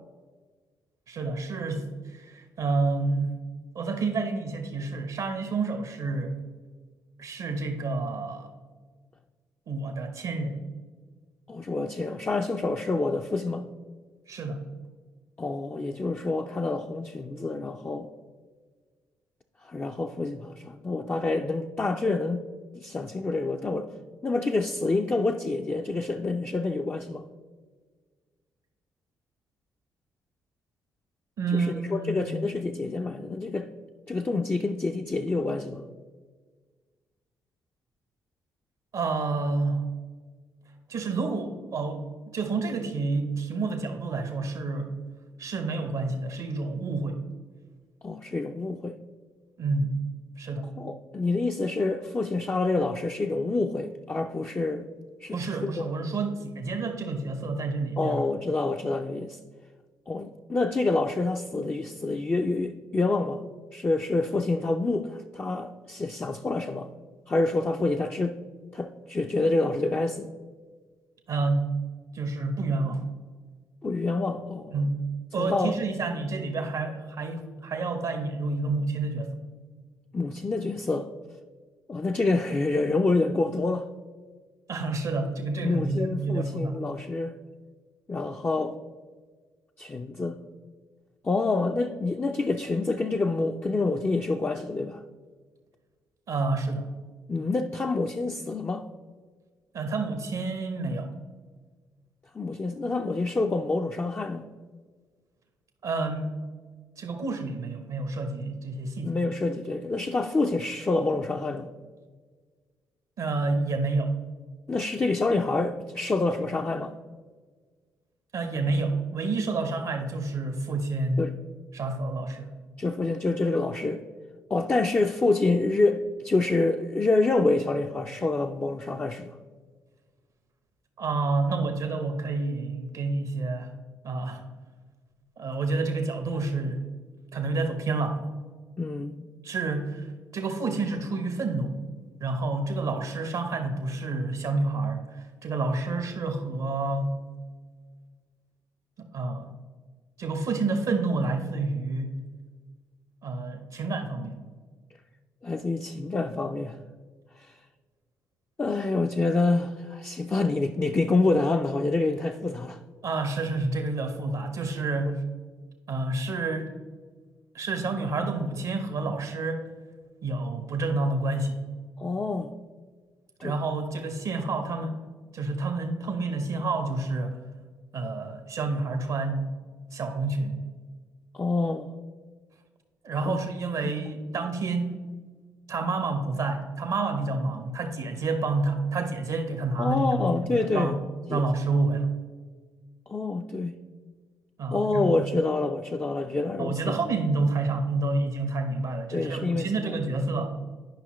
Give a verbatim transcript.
是的，是，嗯，我再可以再给你一些提示，杀人凶手是是这个我的亲人。哦，是我的亲人。杀人凶手是我的父亲吗？是的。哦，也就是说看到了红裙子，然后然后父亲把他杀。那我大概能大致能想清楚这个，但我那么这个死因跟我姐姐这个身份身份有关系吗？就是你说这个嗯，裙子是姐姐姐买的，那这个这个动机跟姐姐姐姐有关系吗？呃，就是如果哦，就从这个题题目的角度来说，是是没有关系的，是一种误会。哦，是一种误会。嗯，是的。哦，你的意思是父亲杀了这个老师是一种误会，而不是是不是不是，出过。我是说姐姐的这个角色在这里面哦，我知道，我知道你的意思。哦，那这个老师他死的死的冤冤冤枉吗？是是父亲他误他想想错了什么，还是说他父亲他知他觉觉得这个老师就该死，嗯，就是不冤枉。不冤枉？哦，嗯，我提示一怎么到下，你这里边还还还要再引入一个母亲的角色。母亲的角色？哦，那这个人人物有点过多了。啊，是的，这个这个肯定是母亲、有父亲、点复杂。老师，然后裙子。哦，那你那这个裙子跟这个母跟这个母亲也是有关系的，对吧？啊，是的。嗯，那他母亲死了吗？嗯，他母亲没有。他母亲那他母亲受过某种伤害吗？嗯，这个故事里没有没有涉及这些细节。没有涉及这个，那是他父亲受到某种伤害吗？呃，也没有。那是这个小女孩受到了什么伤害吗？呃，也没有，唯一受到伤害的就是父亲就杀死了老师。就是父亲就就这个老师。哦，但是父亲认就是认认为小女孩受到了某种伤害是吗？啊，那我觉得我可以给你一些啊，呃，我觉得这个角度是可能有点走偏了。嗯，是这个父亲是出于愤怒，然后这个老师伤害的不是小女孩儿，这个老师是和呃，这个父亲的愤怒来自于呃情感方面。来自于情感方面。哎，我觉得行吧，你你你可以公布答案吧，我觉得这个有点太复杂了。啊，是是是，这个有点复杂，就是呃是是小女孩的母亲和老师有不正当的关系。哦，然对，后这个信号，他们就是他们碰面的信号就是呃小女孩穿小红裙。哦，然后是因为当天他妈妈不在，他妈妈比较忙，他姐姐帮他，他姐姐给他拿了这个红哦，对裙子，对，让让老姐姐。师误会了。哦，对，啊，哦，然后我知道了，我知道了，原来如我觉得后此。面你都猜上，你都已经猜明白了，就对，是是因为母亲的这个角情感。色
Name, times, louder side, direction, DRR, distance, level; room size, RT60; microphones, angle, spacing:
voice 1, 1.1-3.4 3.7-6.3 7.2-8.5 9.7-10.6 14.3-14.6 31.4-32.4 38.9-39.9 40.9-42.1 42.3-44.9 45.4-47.2 49.6-50.0 50.4-50.7 55.3-58.2 71.3-71.7 72.1-73.0 74.7-75.0 75.3-79.4 84.7-86.8 96.3-96.9 99.7-101.1 105.8-106.3 107.0-109.2 113.2-114.2 118.3-121.2 121.7-122.5 131.0-133.7 134.0-134.4 135.4-136.8 137.3-138.2 139.4-141.8 142.2-147.2 149.0-149.5 150.2-152.2 153.2-154.4 163.0-165.2 165.9-166.7 167.5-169.6 170.2-171.6 173.4-175.0 175.3-177.4 177.9-179.5 179.9-180.6 183.0-184.9 185.7-190.9 191.3-192.1 194.6-195.1 196.6-200.5, right 3 dB, 65° right, 5 dB, 0.9 m, -29 dB
voice 2, 11.5-13.7 15.4-18.1 19.6-22.4 22.7-23.9 24.2-27.2 31.5-33.7 34.1-35.8 48.0-49.0 50.8-54.9 55.2-55.8 58.0-59.4 60.1-63.4 63.7-66.9 67.3-68.4 68.7-70.3 73.8-74.8 75.4-75.8 80.1-81.1 81.9-83.9 85.6-87.4 88.1-88.8 89.8-90.4 91.2-95.0 97.3-98.9 102.3-104.5 109.0-111.7 114.7-116.9 121.2-121.3 122.8-124.0 124.5-129.3 138.8-139.2 155.4-156.8 157.4-157.5 158.6-162.8 165.1-165.2 172.0-172.5 173.4-173.6 181.3-181.9 183.2-183.4 183.8-183.9 189.8-191.0 191.3-191.5 193.1-193.8 194.7-197.0 199.1-199.9, left 3 dB, 25° left, 3 dB, 0.5 m, -27 dB
10.0 x 5.5 x 3.1 m, 1.5 s
hypercardioid pair, 50°, 8 cm